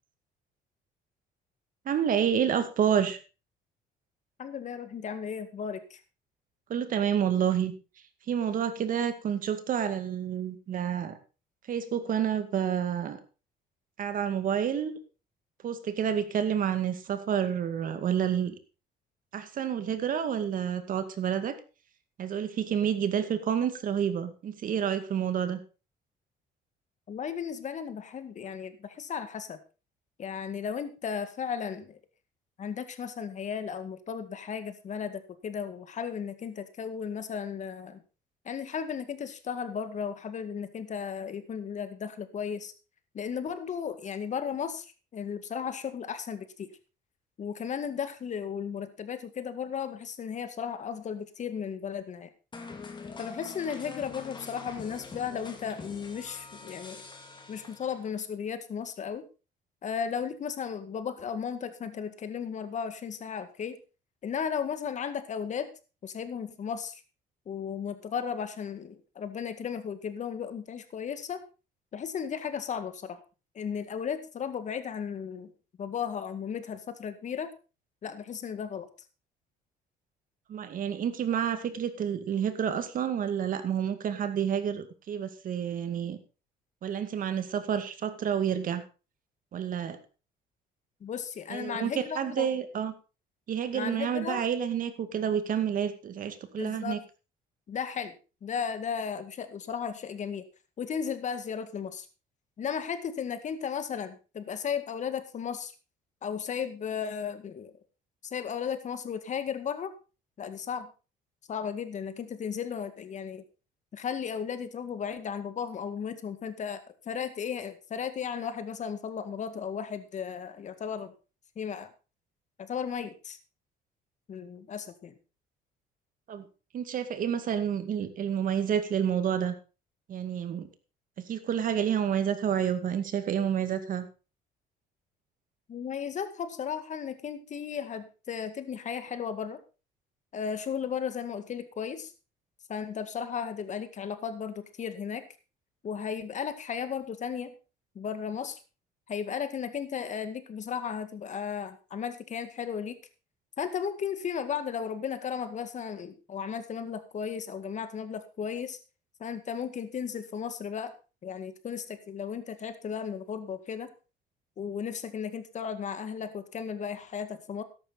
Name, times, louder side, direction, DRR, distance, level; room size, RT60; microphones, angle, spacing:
voice 1, 1.9-3.2 6.7-7.7 8.3-11.2 11.7-13.2 14.0-14.9 15.6-18.6 19.3-21.6 22.2-25.6 80.5-86.2 86.8-88.8 89.5-90.0 91.5-92.9 93.5-97.0 126.3-126.5 126.7-129.6 130.1-130.7 131.2-134.1, right 8 dB, 55° right, 10 dB, 2.2 m, -29 dB
voice 2, 4.4-6.0 27.1-29.6 30.2-32.0 32.6-38.0 38.5-42.7 43.1-44.9 45.1-46.7 47.4-52.3 53.2-57.0 57.5-59.2 59.8-63.8 64.2-65.7 66.0-67.0 67.5-71.4 71.9-73.2 73.6-75.5 75.8-77.5 78.0-78.9 91.0-92.5 93.7-94.4 96.6-97.0 97.7-98.2 98.4-100.4 100.8-102.1 102.6-105.7 106.2-107.7 108.2-109.9 110.4-110.9 111.5-113.4 113.9-121.1 121.6-121.9 122.6-123.4 124.3-125.1 135.7-139.6 140.3-142.1 142.7-145.2 145.8-147.5 148.0-148.6 149.1-153.0 153.6-158.8 159.2-160.9 161.2-163.9 164.6-167.6, left 7 dB, 45° left, 11 dB, 2.0 m, -35 dB
sound 1, 52.5-58.2, left 4 dB, 25° left, 2.5 m, -44 dB
13.5 x 11.0 x 4.1 m, 0.32 s
cardioid pair, 110°, 17 cm